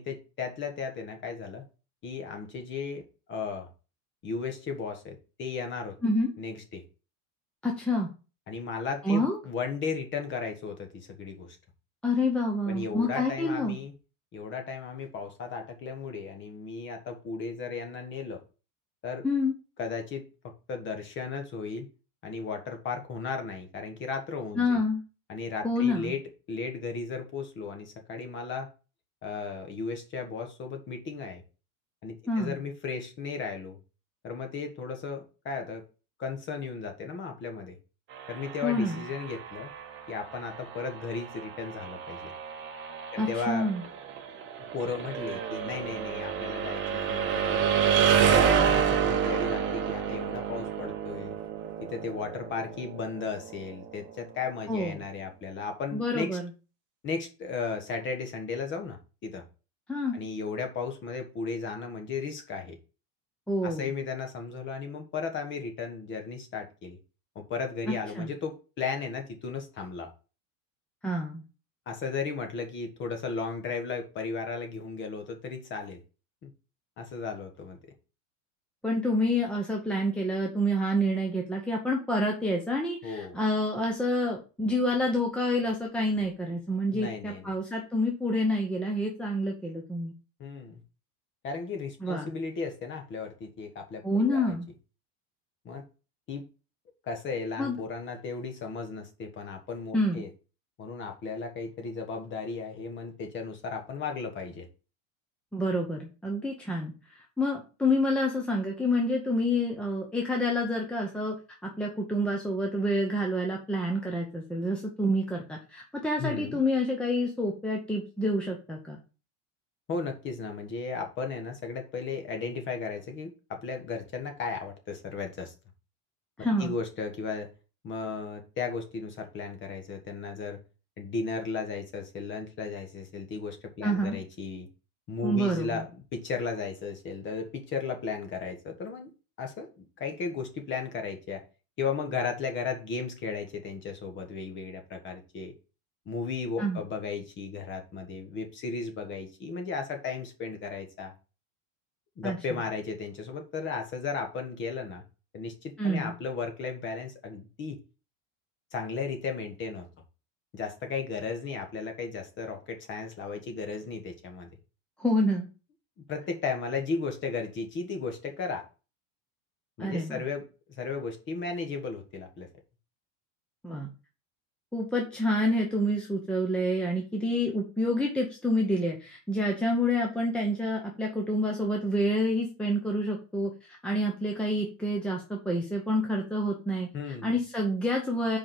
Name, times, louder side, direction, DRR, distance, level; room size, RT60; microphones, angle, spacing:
voice 1, 0.0-1.6 2.0-3.0 3.3-3.7 4.2-6.0 6.4-6.8 8.5-11.6 12.7-13.9 14.3-18.4 19.0-19.2 19.8-21.9 22.2-24.8 25.3-26.2 26.5-28.7 29.2-31.4 32.0-33.8 34.2-35.8 36.2-37.8 38.3-39.7 40.1-42.3 43.1-43.7 44.7-47.6 48.2-51.4 51.8-56.4 57.0-59.4 60.1-62.8 63.6-67.0 67.3-70.1 71.9-76.0 76.4-76.5 77.0-77.8 83.0-83.4 86.9-87.5 90.4-90.8 91.4-94.5 95.6-95.8 96.3-96.5 97.0-100.3 100.8-104.7 116.2-116.6 119.9-125.5 126.6-127.5 127.8-130.6 131.0-134.7 135.1-135.9 136.1-139.1 139.4-141.4 141.8-145.5 146.0-151.1 152.2-155.0 155.3-157.8 158.7-159.9 160.5-164.5 166.1-168.6 169.8-170.4 170.8-172.5 186.9-187.3, left 5 dB, 30° left, 5 dB, 1.4 m, -35 dB
voice 2, 7.6-8.1 9.0-9.4 12.0-13.8 19.2-19.5 24.6-25.0 25.6-26.1 32.3-32.5 38.6-39.0 43.2-43.8 54.7-55.0 55.9-56.5 59.9-60.2 63.5-63.9 67.9-68.3 71.0-71.4 78.8-90.1 92.0-92.3 94.0-94.7 97.6-97.8 99.9-100.2 105.5-111.3 111.6-119.0 126.4-126.8 133.8-134.2 135.2-135.8 146.6-146.8 152.2-152.4 155.8-156.1 165.0-165.5 169.8-170.2 173.6-173.9 174.7-186.9 187.2-188.4, left 1 dB, 5° left, 0 dB, 0.7 m, -28 dB
sound 1, 38.1-53.9, right 8 dB, 30° right, 1.1 m, -29 dB
5.0 x 4.9 x 5.9 m, 0.33 s
supercardioid pair, 165°, 41 cm